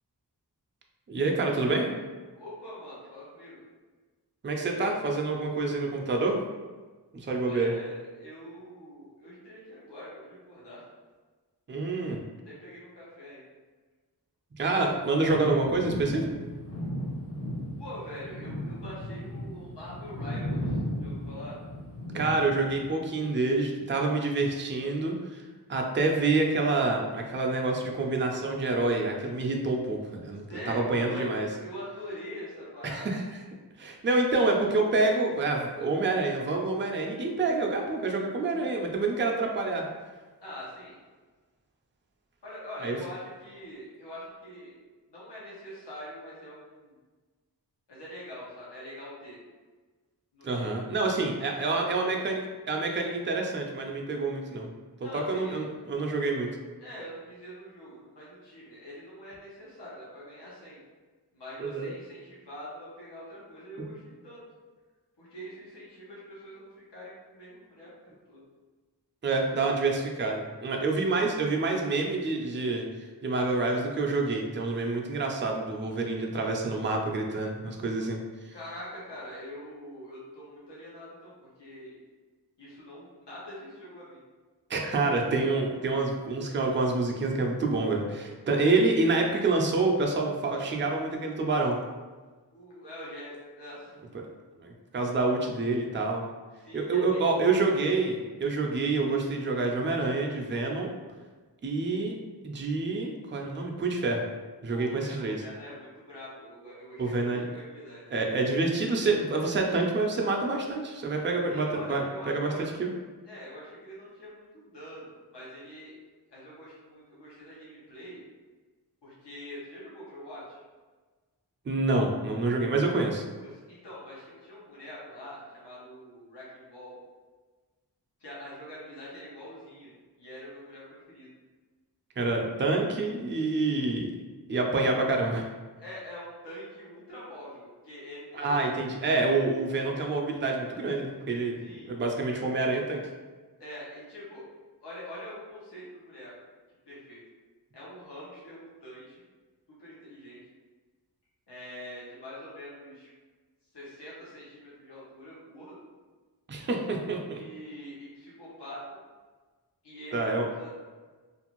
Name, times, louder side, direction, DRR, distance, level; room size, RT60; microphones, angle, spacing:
voice 1, 1.1-1.9 4.4-6.4 7.1-7.7 11.7-12.2 14.6-16.3 22.1-25.4 25.7-31.5 32.8-33.2 33.8-39.8 42.8-43.0 50.4-52.4 52.7-54.7 55.1-56.5 61.6-61.9 63.8-63.9 69.2-72.8 73.2-78.2 78.5-78.6 84.7-91.8 94.6-96.2 96.7-100.9 101.6-102.2 102.4-104.2 104.6-105.4 107.0-107.4 108.1-112.5 112.8-112.9 121.7-123.2 132.2-134.2 134.5-135.5 138.3-143.0 156.5-157.4 160.1-160.5, right 3 dB, 30° right, 1 dB, 0.4 m, -27 dB
voice 2, 2.3-3.6 7.4-10.9 12.4-13.4 17.8-21.6 30.5-31.3 31.6-33.1 40.4-41.0 42.4-44.7 45.1-47.0 47.9-49.4 50.3-50.7 51.7-52.3 55.0-55.6 56.8-60.8 61.3-64.4 65.2-67.9 68.3-68.4 78.5-82.0 82.6-84.2 92.5-93.9 96.6-97.6 104.7-108.0 111.5-112.7 113.2-115.9 116.3-118.2 119.0-120.6 123.4-127.0 128.2-131.3 134.7-134.9 135.8-138.7 141.6-142.0 143.6-144.5 144.8-146.3 146.9-147.2 147.7-149.2 149.8-150.4 151.5-153.1 153.7-155.8 157.3-158.8 159.8-160.7, equal, 80° left, -8 dB, 0.9 m, -44 dB
Neutral Wind, 15.2-22.9, equal, 35° left, 0.6 m, -35 dB
2.5 x 2.4 x 2.9 m, 1.3 s
wide cardioid pair, 60°, 41 cm